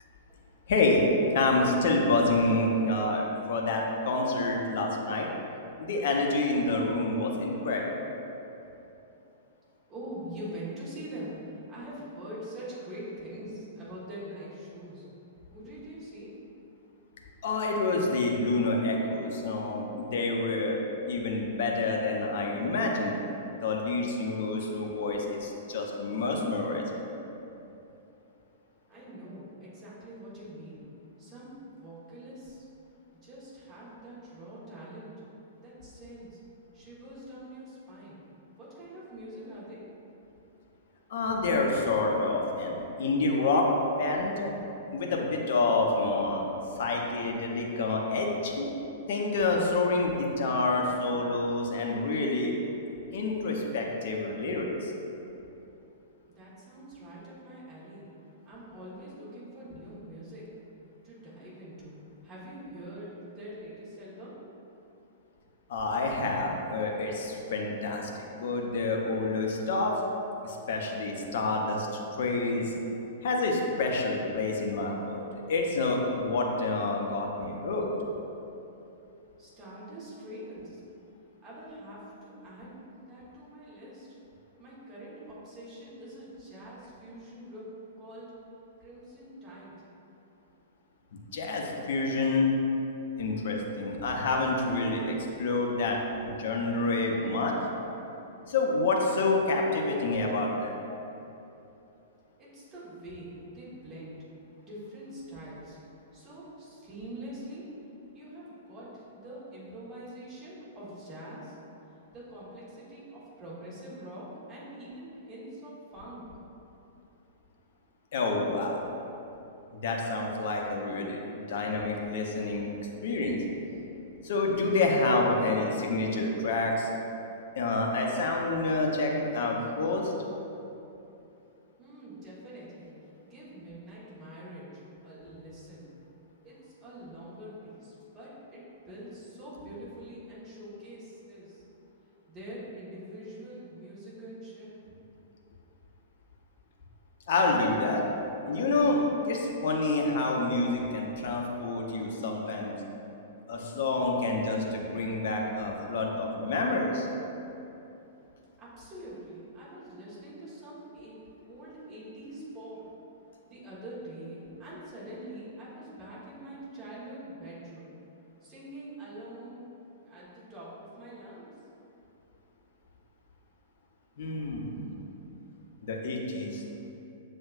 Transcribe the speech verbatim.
Hey, I'm still buzzing uh, for that concert last night. The energy in the room was incredible. Oh, you went to see them? I have heard such great things about their live shows. Who did you see? Uh, it was the Lunar Echoes. Um, they were even better than I imagined. The lead singer's voice is just mesmerizing. I know exactly what you mean. Some vocalists just have that raw talent that sends shivers down your spine. What kind of music are they? Uh, they're sort of an indie rock band with a bit of uh, psychedelic uh, edge. Think uh, soaring guitar solos and really introspective lyrics. That sounds right up my alley. I'm always looking for new music to dive into. Have you heard their latest album? I have. Uh, it's fantastic. But the older stuff, especially Stardust Trace, has a special place in my heart. It's uh, what uh, got me hooked. Stardust Trails. I will have to add that to my list. My current obsession is a jazz fusion group called Crimson Tide. Jazz fusion, interesting. I haven't really explored that genre much. So, what's so captivating about them? It's the way they blend different styles so seamlessly. You have got the improvisation of jazz, the complexity of progressive rock, and even hints of funk. Oh, wow. That sounds like a really dynamic listening experience. So, do they have any signature tracks uh, I sound uh, check out first? Hmm, definitely. Give Midnight Marriage a listen. It's a longer piece, but it builds so beautifully and showcases their individual musicianship. I'll do that. You know, it's funny how music can transport you sometimes. A song can just bring back a flood of memories. Absolutely. I was listening to some eight, old eighties pop the other day, and suddenly I was back in my childhood bedroom, singing along at the top of my lungs. Hmm, the eighties.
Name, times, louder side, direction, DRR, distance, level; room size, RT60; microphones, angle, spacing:
voice 1, 0.7-5.3 5.8-8.0 17.4-20.8 21.1-23.2 23.6-26.8 41.1-42.7 43.0-43.7 44.0-44.5 44.9-46.5 46.8-48.8 49.1-52.5 53.1-54.9 65.7-69.9 70.4-71.9 72.2-72.7 73.2-77.9 91.3-92.5 93.2-96.0 96.2-97.6 98.5-100.7 118.1-118.8 119.7-121.2 121.5-123.4 124.2-126.9 127.5-130.1 147.3-148.0 148.4-152.7 153.5-157.1 174.2-175.0 175.8-176.6, left 3 dB, 55° left, 0 dB, 0.6 m, -28 dB
voice 2, 9.9-15.0 15.5-16.3 28.9-30.8 31.2-32.6 33.1-35.1 35.6-36.4 36.7-38.2 38.6-39.8 56.3-58.1 58.4-60.5 61.0-62.0 62.2-64.3 79.4-80.8 81.4-82.8 83.1-84.1 84.6-87.7 88.0-88.3 88.8-89.7 102.4-104.2 104.6-105.8 106.1-107.6 108.1-111.6 112.1-116.2 131.8-132.9 133.2-135.9 136.4-141.6 142.3-144.7 158.6-161.2 161.4-162.8 163.4-167.9 168.4-169.6 170.0-171.5, right 1 dB, 25° right, -8 dB, 1.3 m, -44 dB
7.1 x 2.5 x 2.4 m, 2.9 s
figure-of-eight pair, 105°, 0 cm